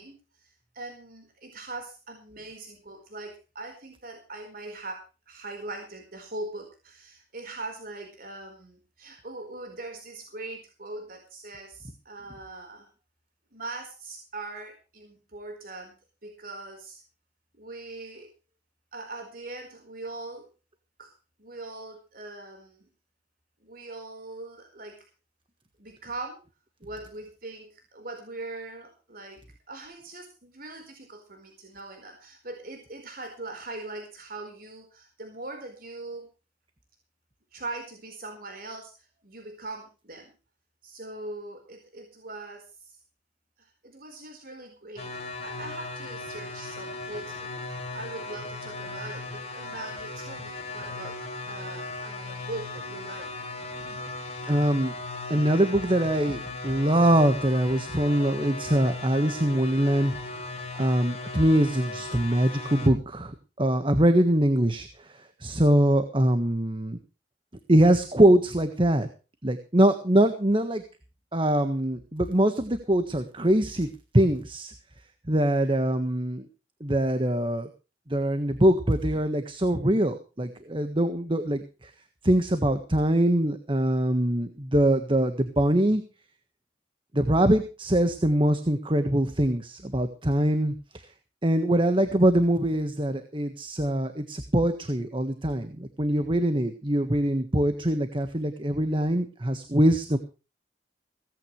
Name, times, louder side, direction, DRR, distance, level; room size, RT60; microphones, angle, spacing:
voice 1, 0.0-5.0 5.3-12.9 13.5-15.9 16.2-17.0 17.6-18.3 18.9-20.5 21.0-21.1 21.4-22.8 23.6-25.1 25.8-26.4 26.8-29.4 29.7-36.3 37.5-38.9 39.2-40.3 40.8-43.0 43.6-51.2 51.5-53.3 53.8-54.1, right 2 dB, 55° right, 4 dB, 4.6 m, -41 dB
sound 1, 45.0-62.9, left 2 dB, 40° left, 3.6 m, -37 dB
voice 2, 54.4-54.9 55.3-60.1 60.8-67.0 67.7-69.1 69.4-70.8 71.3-73.9 74.1-74.7 75.3-76.4 76.8-77.7 78.1-81.9 82.2-86.0 87.1-91.0 91.4-100.2, right 1 dB, 30° right, 9 dB, 1.5 m, -23 dB
17.5 x 15.5 x 3.3 m, 0.33 s
head